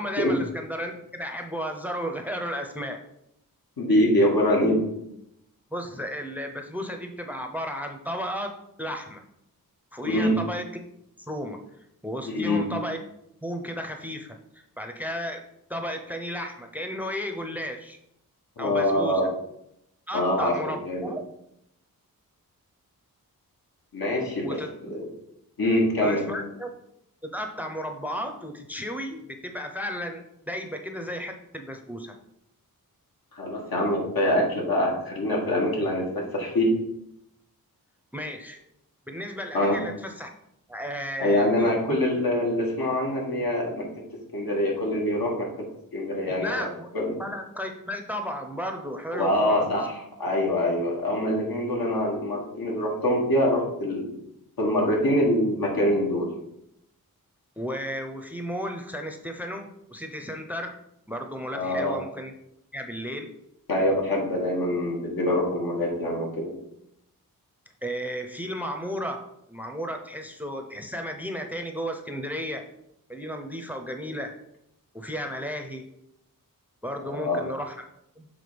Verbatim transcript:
هم دايما الاسكندرانيين كده يحبوا يهزروا ويغيروا الاسماء. دي دي عباره عن ايه؟ بص البسبوسه دي بتبقى عباره عن طبقه لحمه فوقيها طبقه مفرومه ووسطيهم طبقه لحوم كده خفيفه، بعد كده طبقه تاني لحمه كانه ايه جلاش او بسبوسه قطع مربى. ماشي امم تتقطع مربعات وتتشوي، بتبقى فعلا دايبه كده زي حته البسبوسه. خلاص يا عم كفايه اكل بقى، خلينا في الاماكن اللي هنتفسح فيه. ماشي. بالنسبه للاماكن اللي هنتفسح آه يعني انا كل اللي اسمعوا عنها ان هي مكتبه اسكندريه، كل اللي يروح مكتبه اسكندريه يعني. لا قلعه قايتباي طبعا برضه حلو. اه صح ايوه ايوه هم الاثنين دول انا المرتين اللي رحتهم فيها، رحت في المرتين المكانين دول. وفي مول سان ستيفانو وسيتي سنتر برضه مولات آه. حلوه ممكن تروحيها بالليل. ايوه بحب دايما بالليل اروح المولات يعني وكده. آه في المعموره، المعموره تحسه تحسها مدينه تاني جوه اسكندريه، مدينه نظيفه وجميله وفيها ملاهي برضه ممكن آه. نروحها.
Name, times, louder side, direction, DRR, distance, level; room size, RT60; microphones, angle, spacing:
voice 1, 0.0-3.0 5.7-9.2 9.9-10.7 11.2-11.6 12.0-13.0 13.4-15.4 15.7-18.0 18.6-19.2 20.1-21.2 24.4-24.7 26.0-26.7 27.2-32.1 38.1-38.6 39.1-40.3 40.7-42.0 46.4-46.9 47.2-49.8 57.6-60.8 61.1-62.3 62.7-63.3 67.8-72.7 73.1-74.3 74.9-75.8 76.8-77.7 78.2-78.3, equal, 5° right, 5 dB, 0.6 m, -34 dB
voice 2, 3.8-4.9 10.0-10.4 12.2-12.6 18.6-19.3 20.1-21.1 23.9-24.5 24.9-25.1 25.6-26.5 33.3-36.7 39.5-39.8 41.2-43.8 44.3-45.7 45.9-46.7 46.9-47.1 49.1-49.9 50.2-54.1 54.6-56.3 61.5-62.0 63.7-66.5 77.0-77.4, left 1 dB, 75° left, -1 dB, 1.9 m, -24 dB
7.0 x 3.6 x 5.1 m, 0.80 s
wide cardioid pair, 105°, 36 cm